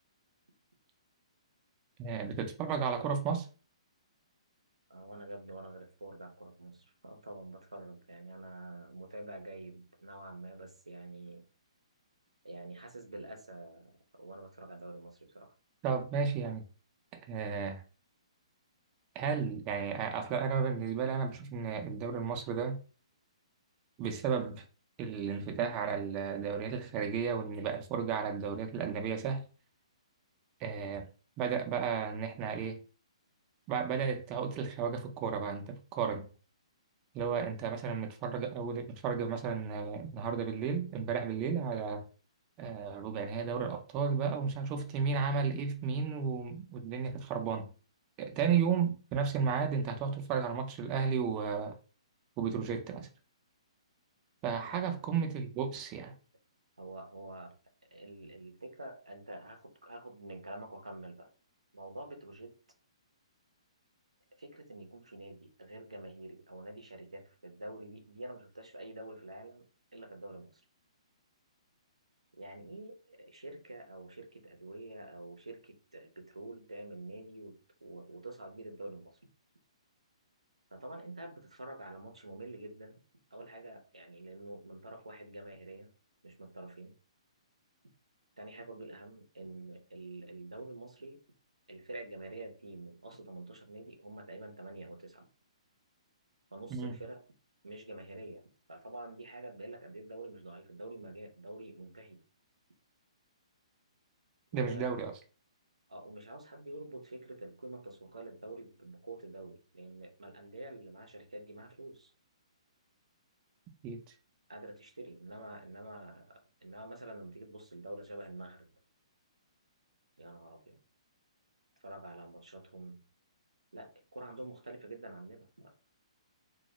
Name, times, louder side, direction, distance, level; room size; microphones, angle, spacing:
voice 1, 2.0-3.5 15.8-16.7 17.3-17.8 19.2-22.8 24.0-24.7 25.0-29.4 30.6-31.1 31.4-32.8 33.7-36.3 37.1-42.1 42.6-47.7 48.2-51.8 52.4-53.1 54.4-56.2 96.7-96.9 104.5-105.1 113.8-114.0, right 6 dB, 25° right, 0.4 m, -33 dB
voice 2, 4.9-11.5 12.4-15.5 54.6-54.9 56.8-57.6 57.9-61.3 61.7-62.6 64.4-69.7 69.9-70.6 72.4-79.2 80.7-83.0 83.3-85.9 86.2-86.9 88.4-91.2 91.7-95.3 96.5-97.2 97.6-98.4 98.7-102.2 104.5-104.8 105.9-112.1 114.5-118.7 120.2-120.8 121.8-123.0 123.7-125.7, right 2 dB, 90° right, 0.6 m, -47 dB
2.1 x 2.1 x 2.9 m
figure-of-eight pair, 130°, 3 cm